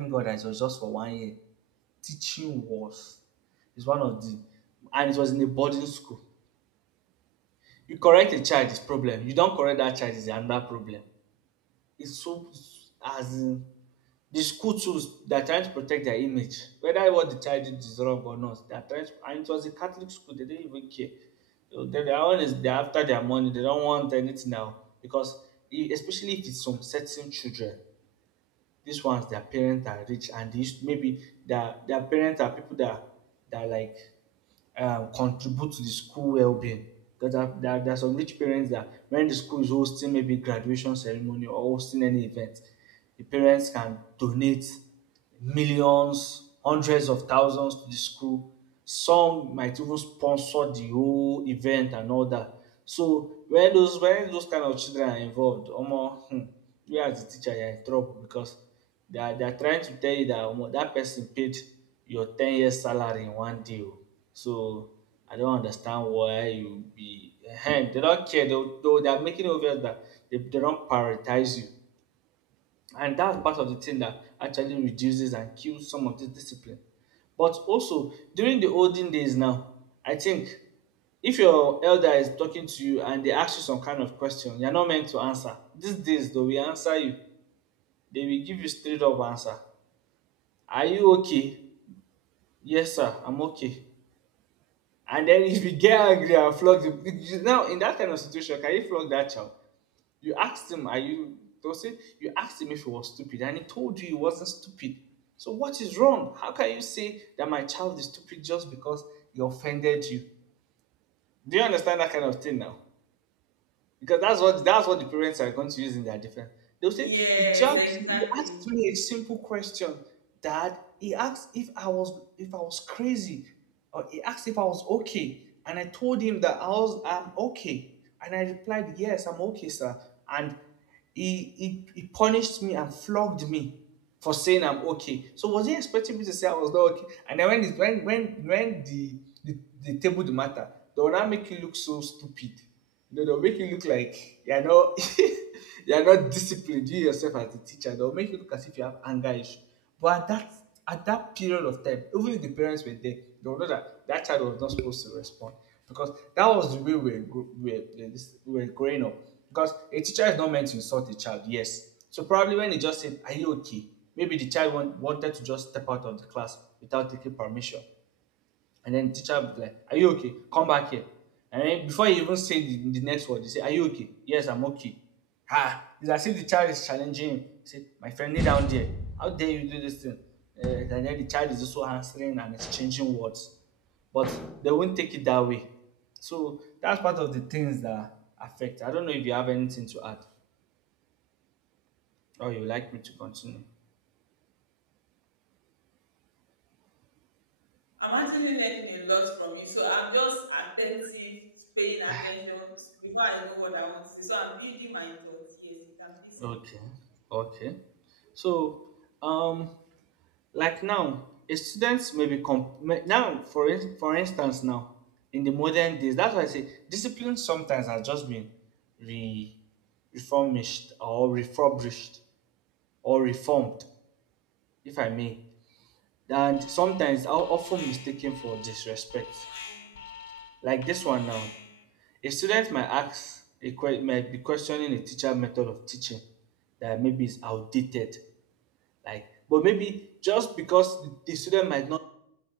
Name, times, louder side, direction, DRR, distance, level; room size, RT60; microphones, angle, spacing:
voice 1, 0.0-1.3 2.0-3.2 3.8-4.4 4.9-6.2 7.9-11.0 12.0-13.6 14.3-21.1 21.7-24.7 25.0-25.3 25.7-27.8 28.9-33.0 33.5-34.1 34.8-36.8 37.2-42.5 42.9-43.0 43.3-44.8 45.4-48.4 48.9-52.5 52.9-56.5 56.9-58.5 59.1-61.6 62.1-63.9 64.4-64.9 65.3-70.0 70.3-71.7 72.9-76.8 77.4-79.6 80.0-80.6 81.2-87.2 88.1-89.6 90.7-91.6 92.6-93.8 95.1-99.5 100.2-101.4 101.6-104.9 105.4-109.0 109.4-110.2 111.5-112.8 114.0-116.5 116.8-117.1 117.4-120.0 120.4-123.4 123.9-125.3 125.7-127.8 128.2-130.0 130.3-130.6 131.2-133.7 134.2-139.2 139.4-140.7 141.0-142.5 143.1-149.6 150.0-150.5 150.9-155.5 155.9-159.1 159.5-161.8 162.1-163.8 164.2-166.6 166.9-167.8 168.8-171.1 171.5-174.9 175.5-178.9 179.2-180.2 180.6-183.5 184.1-185.7 186.2-188.1 188.4-190.2 192.4-193.6 202.1-202.3 206.4-206.9 207.3-207.8 208.4-208.8 209.2-209.7 210.5-211.2 211.5-214.8 215.3-218.5 219.0-219.5 220.1-222.1 223.0-223.7 224.9-225.4 226.3-229.5 230.6-231.5 232.2-236.2 236.8-238.1 239.0-239.2 239.5-242.0, right 14 dB, 40° right, 14 dB, 0.4 m, -27 dB
voice 2, 117.0-118.6 198.0-201.4 201.8-206.3, right 2 dB, 85° right, 3 dB, 2.0 m, -29 dB
sound 1, 178.4-180.0 180.6-181.9 182.6-183.0 184.2-184.7, equal, 5° left, 0.8 m, -33 dB
Alarm, 226.5-227.1 227.4-231.8, left 7 dB, 55° left, 2.1 m, -44 dB
11.5 x 7.2 x 7.0 m, 0.75 s
figure-of-eight pair, 90°, 0 cm